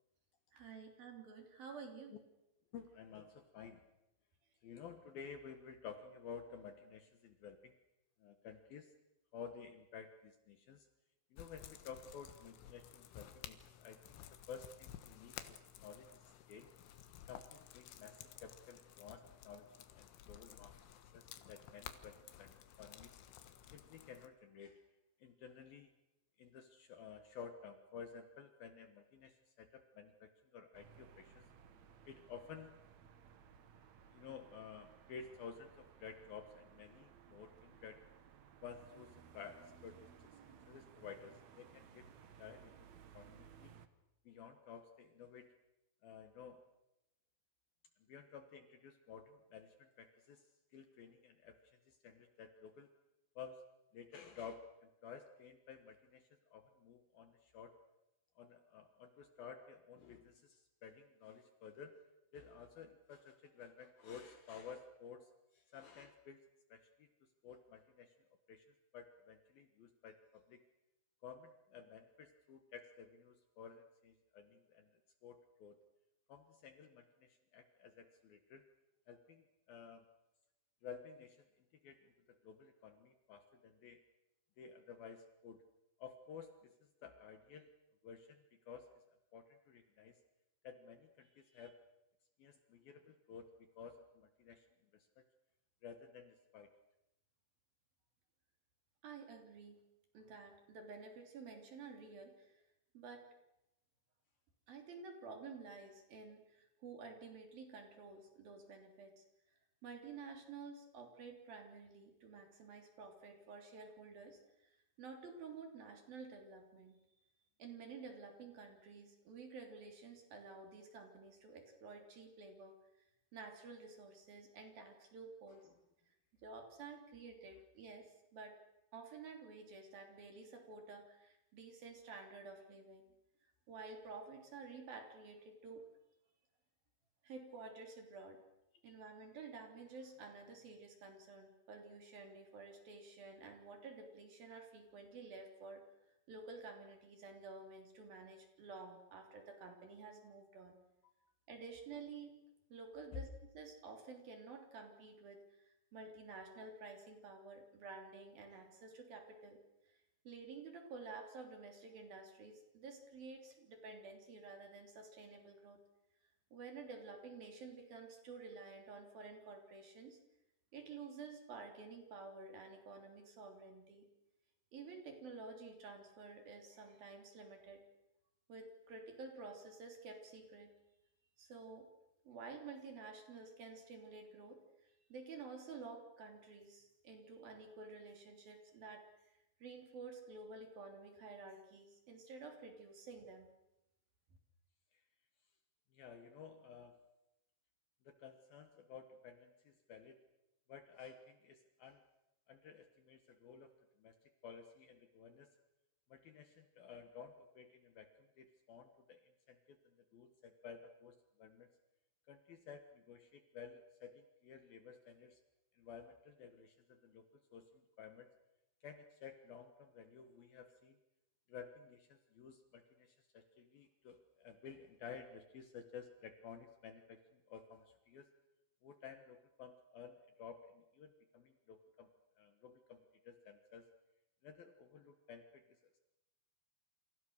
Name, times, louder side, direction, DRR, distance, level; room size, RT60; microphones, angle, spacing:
voice 1, 0.5-2.2 99.0-99.8 100.1-102.6 102.9-103.3 104.7-109.2 109.8-114.7 115.0-117.0 117.6-122.8 123.3-125.7 126.4-128.6 128.9-133.1 133.7-135.9 137.2-138.4 138.8-145.8 146.3-150.8 151.5-152.4 152.7-159.6 159.9-160.0 160.2-165.8 166.5-170.2 170.7-174.1 174.7-177.8 178.5-180.7 181.4-181.9 182.2-184.6 185.1-189.1 189.6-193.5, right 4 dB, 50° right, 4 dB, 4.8 m, -52 dB
voice 2, 2.7-3.9 4.6-7.7 8.2-8.9 9.3-10.9 11.3-16.7 17.3-20.8 21.1-22.5 22.8-23.1 23.7-24.8 25.2-25.9 26.4-31.5 32.1-32.8 34.1-38.0 38.6-43.7 44.2-45.5 46.0-46.6 48.0-50.5 50.7-52.9 53.4-53.7 53.9-57.7 58.4-62.0 62.3-66.4 66.7-67.1 67.4-68.1 68.5-68.6 68.9-70.6 71.2-75.8 76.3-78.6 79.1-80.1 80.8-84.0 84.6-85.6 86.0-86.7 87.0-87.7 88.0-89.0 89.3-90.2 90.6-91.8 92.4-94.7 94.9-95.1 95.8-96.7 125.5-125.7 138.9-139.0 151.0-151.1 153.1-153.2 194.9-195.0 195.9-197.0 198.0-200.2 200.7-202.1 202.5-204.2 204.4-205.5 206.1-211.7 212.3-215.4 215.7-217.3 217.5-218.3 218.8-221.0 221.5-228.3 228.8-232.1 232.4-233.9 234.4-235.6, left 6 dB, 65° left, 8 dB, 2.8 m, -54 dB
sound 1, 11.4-24.3, left 11 dB, 85° left, 3.9 m, -55 dB
sound 2, 30.7-43.9, right 8 dB, 85° right, 1.5 m, -61 dB
28.5 x 28.0 x 6.6 m, 0.91 s
omnidirectional pair, 5.5 m